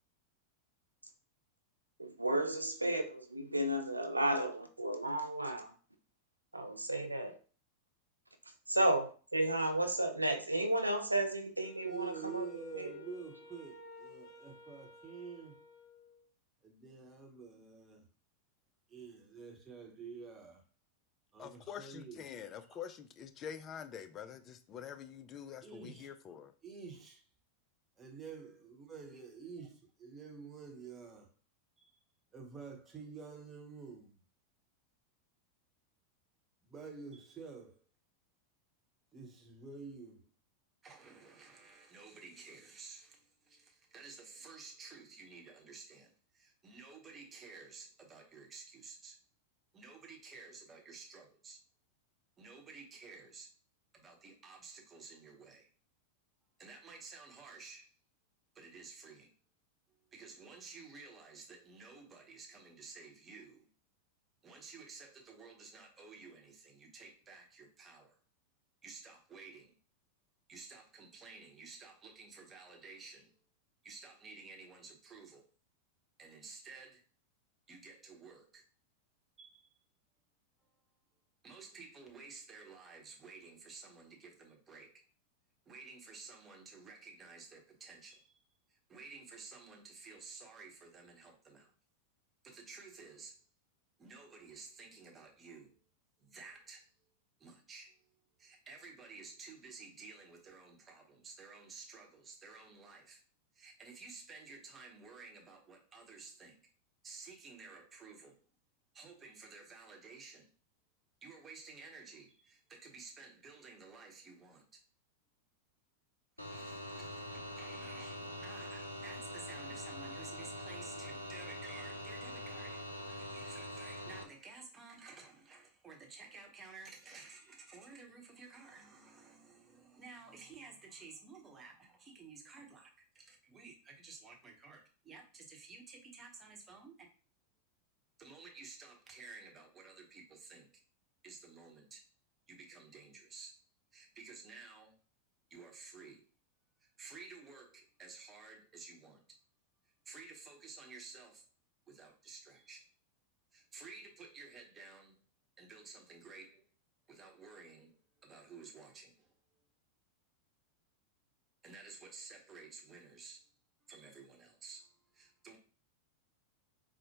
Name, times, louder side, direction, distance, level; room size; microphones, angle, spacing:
voice 1, 2.0-5.7 6.5-7.4 8.7-12.5 12.8-12.9, right 1 dB, 85° right, 0.4 m, -33 dB
Wind instrument woodwind instrument, 11.6-16.3, left 4 dB, 50° left, 0.8 m, -55 dB
voice 2, 11.9-15.7 16.6-18.1 18.9-20.7 21.3-22.2 22.5-22.8 25.6-26.1 26.6-27.3 28.0-31.3 31.8-31.9 32.3-34.1 36.6-37.8 39.1-40.3 40.8-49.2 49.7-51.6 52.4-53.5 53.9-55.7 56.6-57.9 58.5-59.3 60.1-63.7 64.4-68.2 68.8-69.8 70.5-73.4 73.8-75.5 76.2-77.0 77.7-78.6 79.4-79.7 81.4-85.0 85.7-88.4 88.7-91.7 92.4-93.4 94.0-95.8 96.2-96.9 97.4-98.1 98.4-103.2 103.5-106.6 107.0-108.4 108.9-110.5 111.2-114.8 116.4-132.9 133.1-137.1 138.2-140.7 141.2-142.1 142.5-143.6 143.9-145.0 145.5-146.3 146.8-149.2 150.0-151.4 151.9-152.9 153.5-155.2 155.6-156.7 157.1-159.6 161.6-163.5 163.8-165.6, right 5 dB, 20° right, 1.0 m, -52 dB
voice 3, 21.4-26.5, left 8 dB, 30° left, 0.4 m, -46 dB
sound 1, 116.4-124.2, equal, 85° left, 0.5 m, -44 dB
4.1 x 2.1 x 2.9 m
figure-of-eight pair, 90°, 0 cm